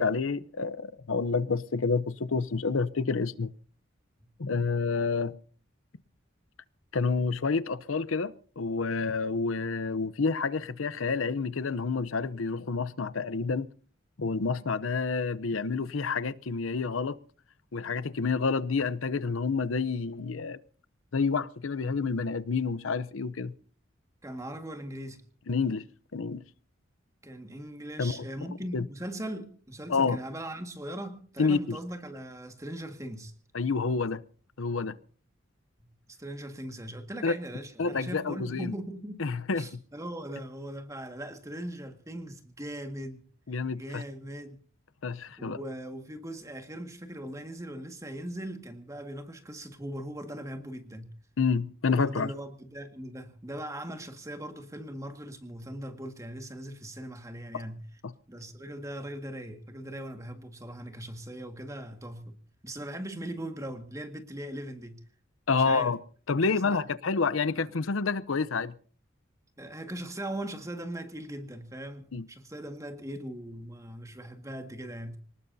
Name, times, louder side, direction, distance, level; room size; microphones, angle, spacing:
voice 1, 0.0-3.5 4.4-5.4 6.9-13.7 14.2-17.2 17.7-20.6 21.1-23.5 25.5-25.8 26.1-26.4 28.0-28.3 28.7-28.9 29.9-30.2 31.4-31.8 33.5-34.2 34.6-35.0 37.2-37.3 37.8-38.7 39.2-39.7 43.5-44.0 45.0-45.6 51.4-52.3 58.0-58.1 65.5-66.0 66.3-68.7 72.1-72.3, left 4 dB, 85° left, 0.7 m, -28 dB
voice 2, 24.2-25.2 27.2-33.3 36.1-39.2 39.5-43.2 43.7-44.6 45.4-51.1 51.9-57.9 58.3-62.4 62.6-65.0 65.5-65.9 66.5-66.8 69.6-75.2, right 1 dB, 15° right, 1.8 m, -40 dB
25.5 x 19.0 x 2.7 m
head